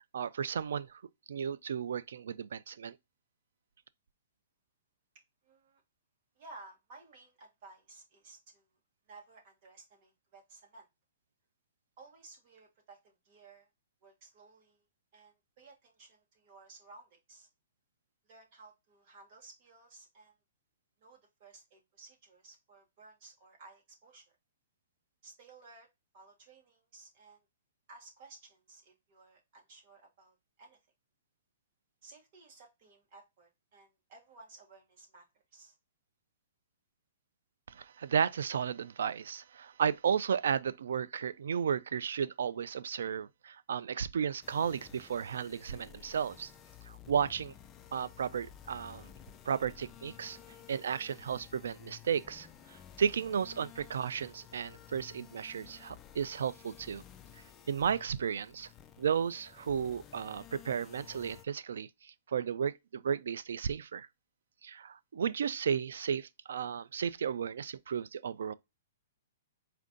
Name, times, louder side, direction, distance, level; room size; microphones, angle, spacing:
voice 1, 0.1-1.0 1.3-3.0 37.7-46.5 46.8-47.5 47.9-49.1 49.5-50.4 50.7-57.0 57.7-58.7 59.0-64.1 64.6-68.5, right 7 dB, 75° right, 0.3 m, -34 dB
voice 2, 5.4-5.8 6.3-8.7 9.1-10.9 12.0-13.7 14.0-14.9 15.1-17.5 18.2-20.3 21.0-24.3 25.2-25.9 26.1-27.5 27.9-30.8 32.0-35.3 35.5-35.7, right 3 dB, 40° right, 1.4 m, -56 dB
sound 1, 44.4-61.5, left 9 dB, 20° left, 0.3 m, -54 dB
4.4 x 2.5 x 3.7 m
hypercardioid pair, 165°, 0 cm